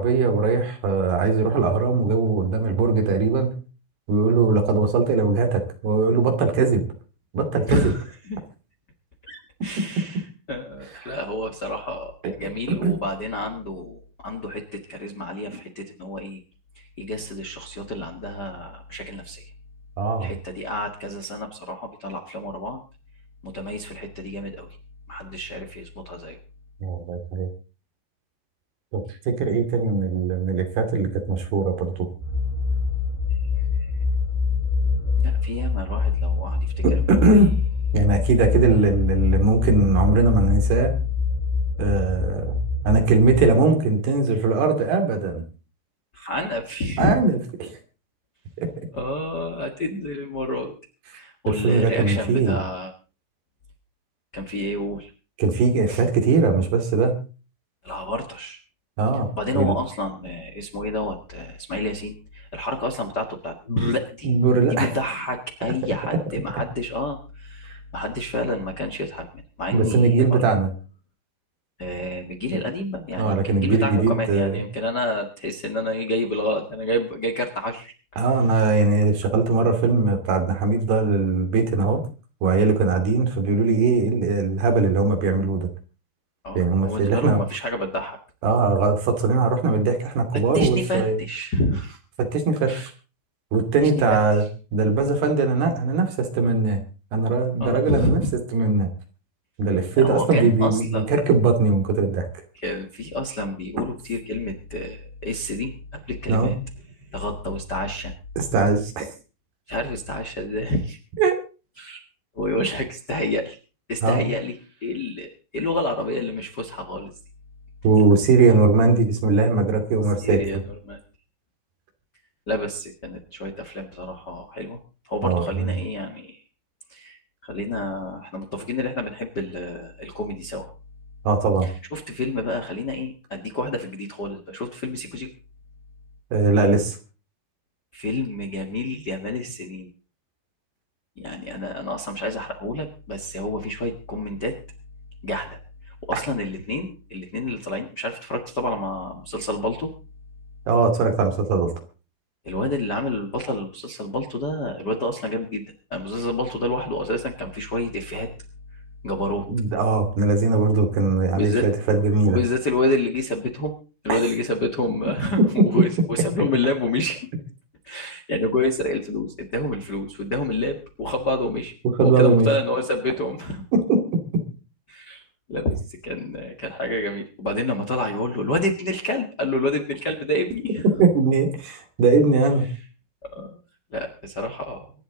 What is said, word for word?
عربية ورايح آه، عايز يروح الأهرام وجابه قدام البرج تقريبا، ويقول له لقد وصلت إلى وجهتك، وهو يقول له بطل كذب، بطل كذب. آه، لا هو بصراحة جميل، وبعدين عنده عنده حتة كاريزما عالية في حتة ان هو ايه، يجسد الشخصيات اللي عندها مشاكل نفسية. اه. الحتة دي قعد كذا سنة بصراحة بيطلع افلام ورا بعض، متميز في الحتة دي جامد قوي، محدش عارف يظبطها زيه. والله صحيح. طب تفتكر ايه تاني من ال... من الإفيهات اللي كانت مشهورة برضه؟ لا في ياما الواحد لو قعد يفتكر ممكن. يعني أكيد أكيد اللي اللي ممكن عمرنا ما ننساه. آه أنا كلمتي لا ممكن تنزل في الأرض أبدا. حنفي. عارف. اه هتنزل المرة دي. الفيلم ده كان والرياكشن فيه بتاع، كان فيه ايه يقول، كان فيه إفيهات كتيرة مش بس ده. العبرطش. اه وبعدين هو ال- اصلا آه، اسمه ايه دوت آه، اسماعيل ياسين، الحركه اصلا بتاعته بتاعت بلق دي، دي الجوريلا. بتضحك اي حد، ما حدش اه ما حدش فعلا ما كانش يضحك منه، مع بس من اني الجيل برضه بتاعنا. آه، من الجيل القديم بقى، يعني اه يمكن لكن الجيل الجيل بتاعكم الجديد. كمان، يعني يمكن انا تحس ان انا ايه جاي بالغلط، انا جايب جاي كارت عشر. اه انا يعني شغلت مره فيلم بتاع ابن حميد ده للبيت هنا اهو، وعيالي كانوا قاعدين فبيقولوا لي ايه ال- الهبل اللي هم بيعملوه ده. يعني اه هم هو في اللي بالنسبه لهم ما احنا فيش حاجه بتضحك. اه فطسانين على روحنا من الضحك احنا الكبار فتشني والصغير. فتش. فتشني فتش. والتاني فتشني بتاع فتش. ده البازا فندي، انا نا- انا نفسي استمناه، انا را- ده اه راجل انا نفسي استمناه. ده الإفيه لا ده هو اصلا بي كان بي اصلا، بيكركب بطني من كتر الضحك. كان في اصلا بيقولوا كتير كلمة آه، اس دي قبل اه الكلمات، تغطى واستعشى، استعاذ. مش عارف استعشى ازاي. ويقول لك استهيأ لي، اه استهيأ لي ايه ال- إيه اللغة العربية اللي مش فصحى خالص دي. وسيريا نورماندي بسم الله مجراكي سيريا ومرساكي. نورمان. لا بس كانت شوية أفلام بصراحة حلوة. هو اه برضو خلينا والله. إيه يعني، خلينا إحنا متفقين إن إحنا بنحب ال- الكوميدي سوا. اه طبعا. شفت فيلم بقى، خلينا إيه أديك واحدة في الجديد خالص بقى، شفت فيلم سيكو سيكو؟ آه لا لسه. فيلم جميل جمال السنين. يعني انا انا اصلا مش عايز احرقه لك، بس هو فيه شويه كومنتات جحده. واصلا الاثنين الاثنين اللي طالعين، مش عارف اتفرجت طبعا على مسلسل بالطو. اه اتفرجت على مسلسل بلطة. الواد اللي عامل البطل المسلسل بالطو ده، الواد ده اصلا جامد جدا. يعني مسلسل بالطو ده لوحده اساسا كان فيه شويه افيهات جبروت. ده اه ابن الذين برضو كان عليه شوية وبالذات إفيهات جميلة. وبالذات الواد اللي جه ثبتهم، الواد اللي جه ثبتهم وساب لهم اللاب ومشي. يعني هو يسرق الفلوس، اداهم الفلوس واداهم اللاب وخد بعضه ومشي، وخد هو بعضه كده مقتنع ان ومشي. هو ثبتهم. لا بس كان كان حاجه جميله. وبعدين لما طلع يقول له الواد ابن الكلب، قال له الواد ابن الكلب ده ابني. ابني، ده ابني انا. لا بصراحه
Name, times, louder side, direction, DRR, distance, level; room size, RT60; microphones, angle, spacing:
voice 1, 0.0-3.6 4.1-6.8 7.3-7.9 11.0-11.2 12.7-13.0 20.0-20.3 26.8-27.5 28.9-31.9 36.8-37.6 37.9-41.0 41.8-42.6 42.8-45.4 47.0-47.7 48.6-48.7 51.5-52.6 55.4-57.2 59.0-59.3 59.5-59.8 64.2-64.9 69.7-70.7 72.5-72.6 73.2-74.6 78.2-82.0 82.4-85.7 86.5-87.4 88.4-91.2 92.2-92.9 93.5-94.4 94.7-96.8 97.1-98.2 98.5-98.9 99.6-102.3 106.3-106.6 108.4-109.1 111.2-111.4 114.0-114.3 117.8-120.4 125.2-125.7 131.3-131.7 136.3-137.0 150.7-151.7 159.5-162.4 164.1-164.2 172.0-172.5 173.7-174.0 181.0-182.7, right 3 dB, 65° right, 5 dB, 4.5 m, -20 dB
voice 2, 7.7-8.4 9.3-10.2 10.5-12.1 12.4-16.4 16.7-19.4 20.2-22.8 23.4-24.7 25.1-26.4 33.5-33.9 35.2-37.0 46.1-47.2 48.9-50.7 51.1-52.9 54.3-55.1 55.9-56.0 57.8-58.6 59.3-64.3 64.7-69.3 69.6-70.4 71.8-77.9 86.4-88.2 90.3-92.0 92.7-92.9 93.8-94.2 97.6-98.3 100.0-101.1 102.5-106.5 107.1-108.1 109.7-111.0 111.8-112.0 112.3-113.6 113.9-117.1 120.2-121.0 122.5-124.8 125.0-126.4 126.9-130.7 131.6-135.3 137.9-139.9 141.2-144.6 145.2-145.6 145.8-149.9 152.4-155.6 155.9-158.3 159.0-159.5 161.3-161.6 162.2-163.8 164.0-167.3 167.8-171.7 172.0-173.6 174.9-175.2 175.5-181.0 183.2-183.6 183.9-184.9, left 1 dB, 80° left, 3 dB, 0.9 m, -28 dB
sound 1, 32.2-43.5, left 5 dB, 90° right, 8.6 m, -24 dB
25.0 x 11.5 x 3.9 m, 0.35 s
omnidirectional pair, 5.2 m